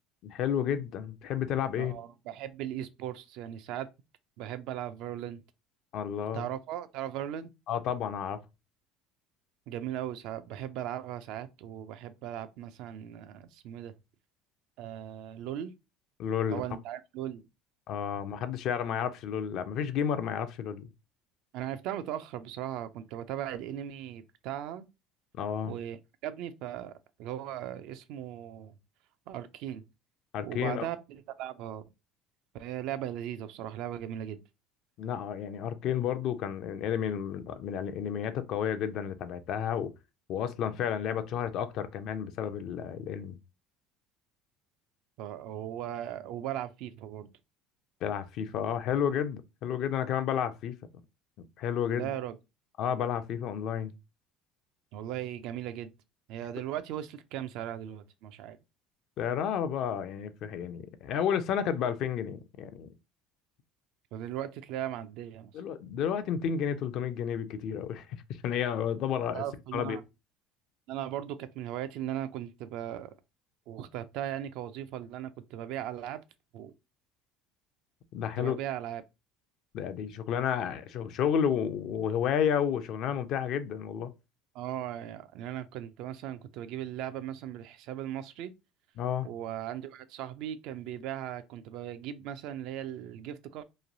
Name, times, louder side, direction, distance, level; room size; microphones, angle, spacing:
voice 1, 0.2-1.9 5.9-6.4 7.7-8.4 16.2-16.6 17.9-20.9 25.4-25.7 30.3-30.9 35.0-39.9 40.3-43.4 48.0-50.8 51.4-52.1 52.8-54.0 59.2-62.9 65.5-69.4 69.7-70.0 78.1-78.6 79.7-84.1 89.0-89.3, left 8 dB, 60° left, 0.4 m, -31 dB
voice 2, 1.8-3.9 4.4-5.4 6.3-7.5 9.7-13.9 14.8-15.7 16.5-17.4 21.5-24.9 25.6-26.9 27.2-28.7 29.3-29.8 30.4-31.8 32.5-34.4 45.2-47.3 51.9-52.4 54.9-55.9 56.3-58.6 64.1-65.5 69.3-70.0 70.9-73.1 73.7-76.2 76.5-76.7 78.4-79.0 84.5-88.5 89.2-93.6, right 11 dB, 70° right, 0.3 m, -38 dB
3.0 x 2.3 x 2.6 m
supercardioid pair, 90°, 0 cm